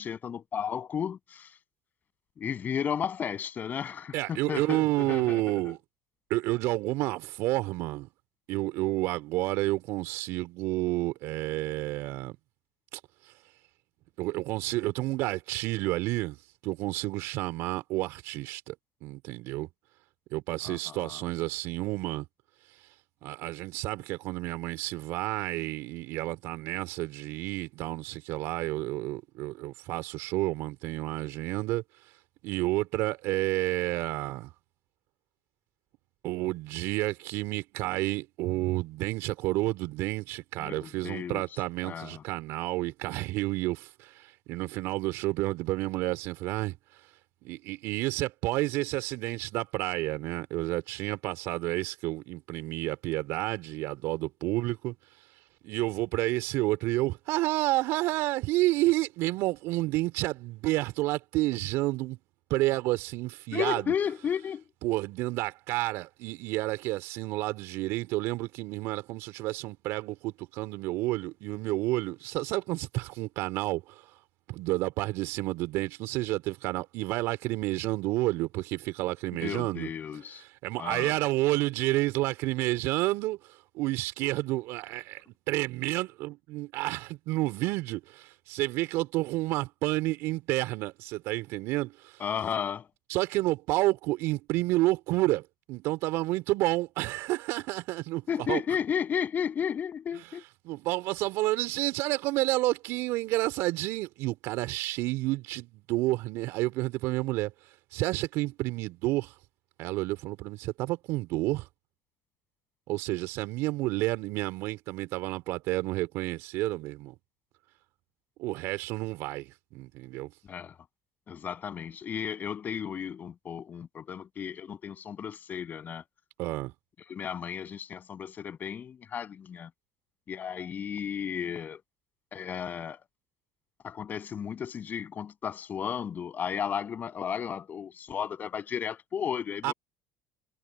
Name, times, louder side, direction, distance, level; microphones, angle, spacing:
voice 1, 0.0-1.5 2.4-5.8 20.6-21.2 40.6-41.5 41.8-42.2 63.5-64.6 79.4-80.4 80.8-81.1 92.2-92.9 98.3-100.4 120.5-120.8 121.3-126.0 127.1-129.7 130.3-131.8 132.3-133.0 133.8-139.7, left 8 dB, 40° left, 7.9 m, -34 dB
voice 2, 4.1-5.8 6.3-8.1 8.5-12.3 12.9-13.0 14.2-18.7 19.0-19.7 20.3-22.3 23.2-31.8 32.4-34.5 36.2-46.8 47.4-54.9 55.6-62.2 62.5-63.9 64.8-74.0 74.5-79.9 80.3-83.4 83.7-85.2 85.5-92.1 93.1-98.6 100.6-107.5 107.9-109.3 109.8-111.7 112.9-117.1 118.4-120.3 126.4-126.7 139.6-139.7, right 19 dB, 65° right, 4.4 m, -30 dB
hypercardioid pair, 80°, 5 cm